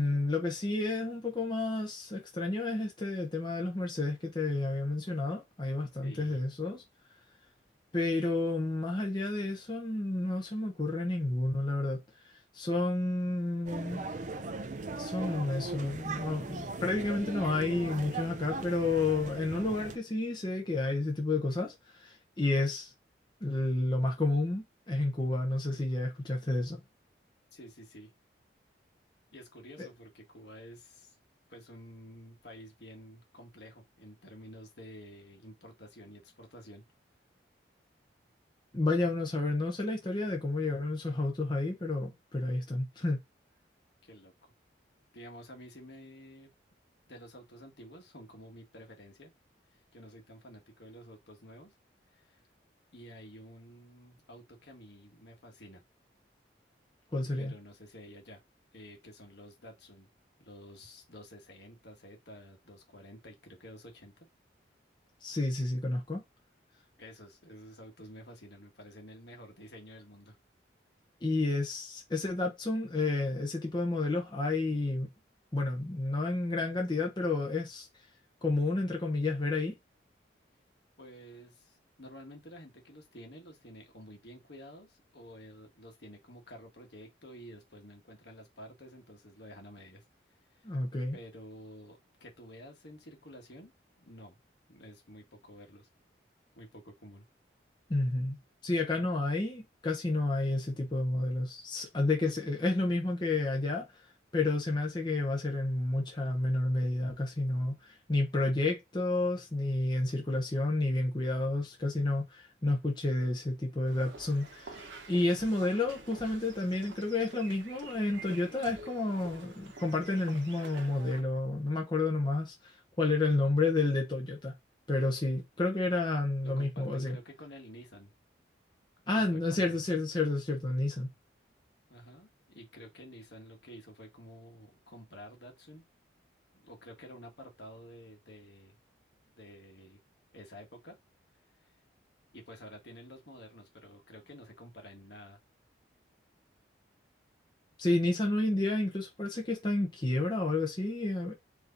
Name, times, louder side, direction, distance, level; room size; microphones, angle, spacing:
voice 1, 0.0-6.8 7.9-14.1 15.0-22.9 23.4-26.8 38.7-43.2 57.1-57.5 65.2-66.2 71.2-75.1 75.5-77.9 78.4-79.8 90.6-91.2 97.9-98.4 98.6-104.0 104.3-124.5 124.9-127.2 129.1-131.1 147.8-151.3, left 2 dB, 25° left, 0.7 m, -30 dB
voice 2, 6.0-6.4 27.5-28.1 29.3-31.2 31.5-36.8 44.0-44.5 45.1-46.5 47.1-49.3 49.7-51.7 52.1-52.5 52.9-55.8 57.4-58.4 58.7-60.1 60.4-64.1 67.0-70.4 81.0-90.7 91.1-93.7 94.0-94.4 94.7-95.9 96.5-97.2 126.4-128.1 129.1-129.9 131.9-135.8 136.5-138.8 139.4-140.0 140.3-140.9 141.6-141.8 142.3-145.4, equal, 70° left, 1.4 m, -51 dB
sound 1, 13.7-20.0, right 3 dB, 40° right, 0.4 m, -39 dB
sound 2, 113.9-121.2, right 3 dB, 80° right, 1.1 m, -48 dB
4.7 x 2.8 x 3.8 m
head